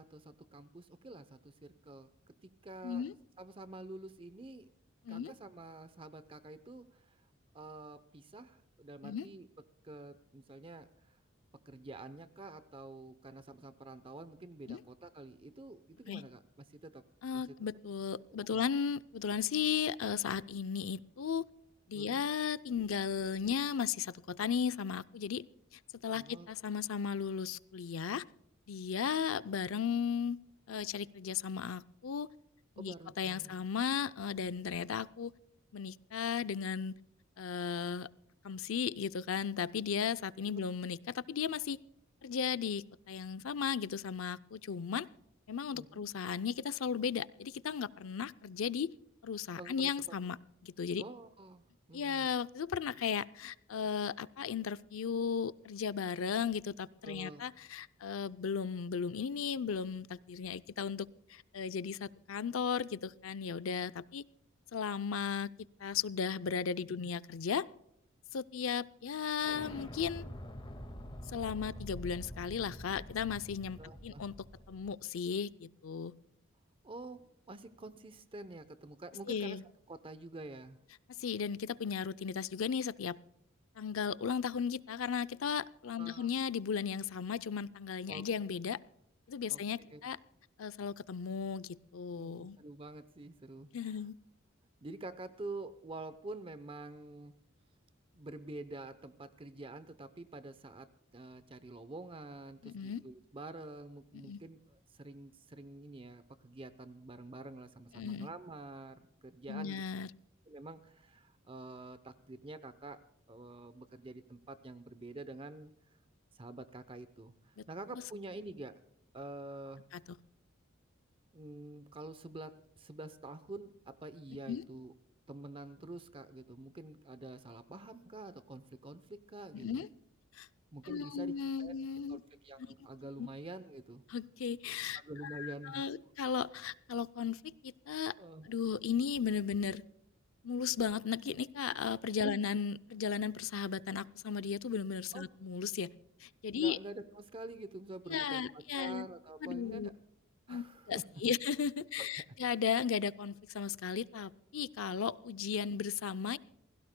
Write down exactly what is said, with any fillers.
atau satu kampus, okelah satu circle. Ketika Mhm. sama-sama lulus ini, Kakak Mhm. sama sahabat Kakak itu, eee, pisah dalam Mhm. arti peke misalnya pekerjaannya kah atau karena sama-sama perantauan mungkin beda Mhm. kota kali, itu itu Oke. gimana Kak? Masih tetap Eee, masih tetap betul mhm. kebetulan kebetulan sih, eee, saat ini itu Mhm. dia tinggalnya masih satu kota nih sama aku. Jadi setelah Oh. kita sama-sama lulus kuliah, dia bareng, eee, cari kerja sama aku Oh di bareng, kota yang oh. sama, eee, dan ternyata aku menikah dengan, eee, akamsi gitu kan. Tapi dia saat ini belum menikah, tapi dia masih kerja di kota yang sama gitu sama aku. Cuman memang untuk Mhm. perusahaannya kita selalu beda. Jadi kita nggak pernah kerja di perusahaan Kantor yang tempat sama gitu. Jadi oh, mhm. iya, waktu itu pernah kayak, eee, apa, interview kerja bareng gitu, tapi ternyata, Oh. eee, belum belum ini nih, belum takdirnya kita untuk, eee, jadi satu kantor gitu kan. Ya udah, tapi selama kita sudah berada di dunia kerja, setiap ya mungkin selama tiga bulan sekali lah Kak, kita masih Heeh nyempetin heeh. untuk ketemu sih, gitu. Oh, masih konsisten ya ketemu Kak, mungkin karena Masih. satu kota juga ya? Masih, dan kita punya rutinitas juga nih setiap tanggal ulang tahun kita, karena kita ulang Oh. tahunnya di bulan yang sama, cuman tanggalnya aja yang Oke. beda, itu biasanya Oke. kita, eee, selalu ketemu, gitu. Oh, seru banget sih, seru. Jadi Kakak tuh walaupun memang berbeda tempat kerjaan, tetapi pada saat, eee, cari lowongan, terus Mhm. lulus bareng, mu Mhm. mungkin sering sering ini ya, apa, kegiatan bareng-bareng lah, sama-sama Mhm. ngelamar kerjaan gitu. Benar. Memang, eee, takdirnya Kakak, eee, bekerja di tempat yang berbeda dengan sahabat Kakak itu. Nah Betul Kakak punya sekali. ini nggak, eee Apa tuh? mmm, kalau sebelat sebelas tahun, apa iya Mhm. itu temenan terus Kak, gitu? Mungkin ada salah paham kah atau konflik-konflik kah, gitu? Mhm. Mungkin bisa diceritain mungkin Mmm, konflik yang agak mhm. lumayan gitu. Oke. Agak lumayan. Eee, kalau kalau konflik kita, Heeh. aduh ini bener-bener mulus banget. Nah ki nih Kak, eee, Oh. perjalanan perjalanan persahabatan aku sama dia tuh bener-bener sangat Oh. mulus ya. Jadi Nggak nggak ada sama sekali gitu, misalnya iya berebutan iya. pacar atau apa, Waduh, nggak ada? enggak sih. Oh nggak. Nggak ada nggak ada konflik sama sekali, tapi kalau ujian bersama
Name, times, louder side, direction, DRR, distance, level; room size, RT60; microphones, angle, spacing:
voice 1, 0.0-2.1 2.4-3.1 3.4-4.7 5.1-7.3 7.5-9.5 9.8-11.2 11.7-16.4 16.7-17.0 17.3-17.6 18.5-18.7 21.9-22.3 26.1-26.5 32.8-33.5 40.5-40.6 45.7-46.0 49.6-49.9 51.0-52.3 57.0-57.4 66.9-67.0 73.8-74.2 76.8-79.6 79.9-80.8 86.0-86.3 88.1-88.2 89.5-89.6 89.9-90.0 92.1-94.0 94.8-97.3 98.1-109.8 110.5-113.0 113.3-115.7 116.3-118.8 119.1-119.8 121.3-124.9 125.3-129.9 130.7-131.3 131.6-131.7 132.1-132.2 132.4-134.0 134.9-135.9 138.2-138.5 142.2-142.4 145.1-145.2 146.5-149.9 150.5-151.0, right 2 dB, 25° right, 13 dB, 0.7 m, -48 dB
voice 2, 17.2-21.5 21.9-25.4 26.0-28.3 28.7-30.4 30.7-32.3 32.8-35.3 35.7-36.9 37.4-38.1 38.4-41.8 42.2-45.1 45.5-48.9 49.2-50.4 50.6-51.0 51.9-64.2 64.7-65.5 65.8-67.7 68.3-70.2 71.3-74.3 74.7-76.1 79.3-79.6 81.1-83.2 83.8-88.8 89.3-90.2 90.6-92.6 93.7-94.1 102.6-103.0 104.1-104.4 107.9-108.3 109.5-110.1 117.6-117.7 119.9-120.0 124.5-124.6 129.5-129.9 130.4-130.5 130.9-132.2 133.2-133.3 134.1-138.1 138.5-139.8 140.4-145.9 146.2-146.8 148.1-149.1 149.4-149.9 150.5-156.4, left 7 dB, 80° left, 16 dB, 0.5 m, -35 dB
Explosion, 69.4-74.9, equal, 25° left, 1.8 m, -46 dB
28.0 x 16.5 x 2.2 m, 0.77 s
head